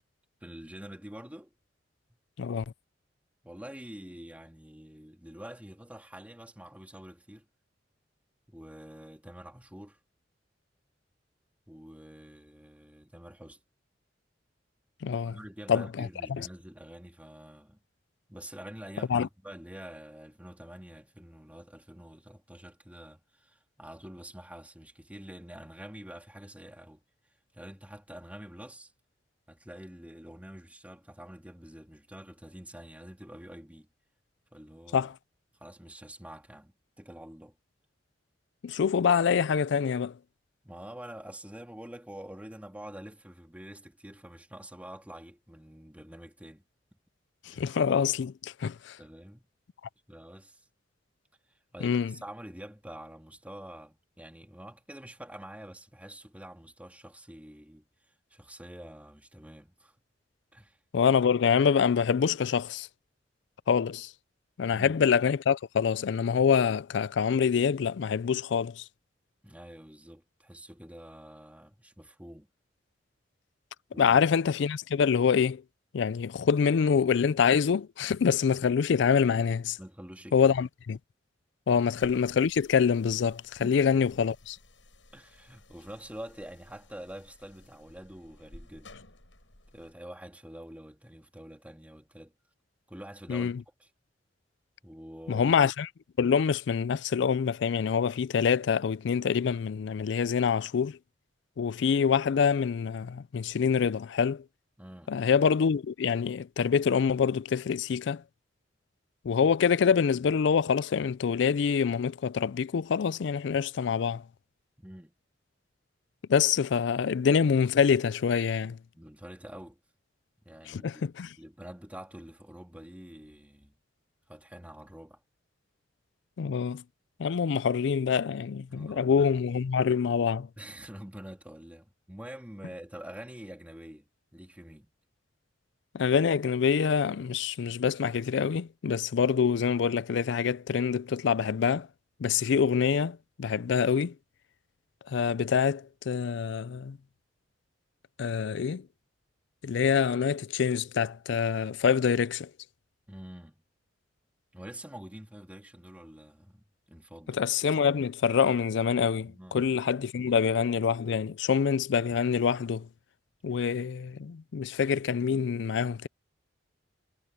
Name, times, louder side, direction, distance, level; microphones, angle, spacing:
voice 1, 0.4-1.5 3.4-7.5 8.5-10.0 11.7-13.6 15.2-17.8 18.3-27.0 27.5-28.9 29.5-33.9 34.5-35.1 35.6-37.6 40.6-46.6 46.9-47.0 47.5-47.6 49.0-49.5 50.1-50.6 51.7-57.9 58.3-60.0 60.5-60.8 64.7-65.0 69.4-72.5 73.9-74.3 79.8-80.6 81.7-81.8 83.6-83.8 85.1-88.9 89.7-92.3 92.9-93.5 93.8-93.9 94.8-95.7 104.8-105.1 114.8-115.1 118.9-119.8 120.4-121.0 121.4-123.7 124.3-125.2 128.7-129.3 130.6-134.9 153.1-153.6 154.5-157.4 159.2-159.7 160.2-160.4, equal, 10° right, 2.8 m, -46 dB
voice 2, 15.0-15.3 15.7-16.5 19.1-19.3 34.9-35.1 38.6-40.1 47.5-49.0 51.8-52.1 60.9-62.9 63.7-64.1 64.6-68.8 74.0-75.6 75.9-79.8 80.3-81.0 81.7-84.6 93.3-93.6 95.3-95.9 96.2-101.0 101.6-104.4 105.1-108.2 109.2-114.2 116.3-118.8 120.7-121.3 126.4-126.8 127.2-130.5 135.9-141.9 142.2-144.1 145.1-147.0 148.2-148.9 149.6-152.5 157.3-162.9 163.4-166.1, left 6 dB, 70° left, 0.4 m, -26 dB
sound 1, 81.9-90.0, left 2 dB, 90° left, 8.0 m, -55 dB
head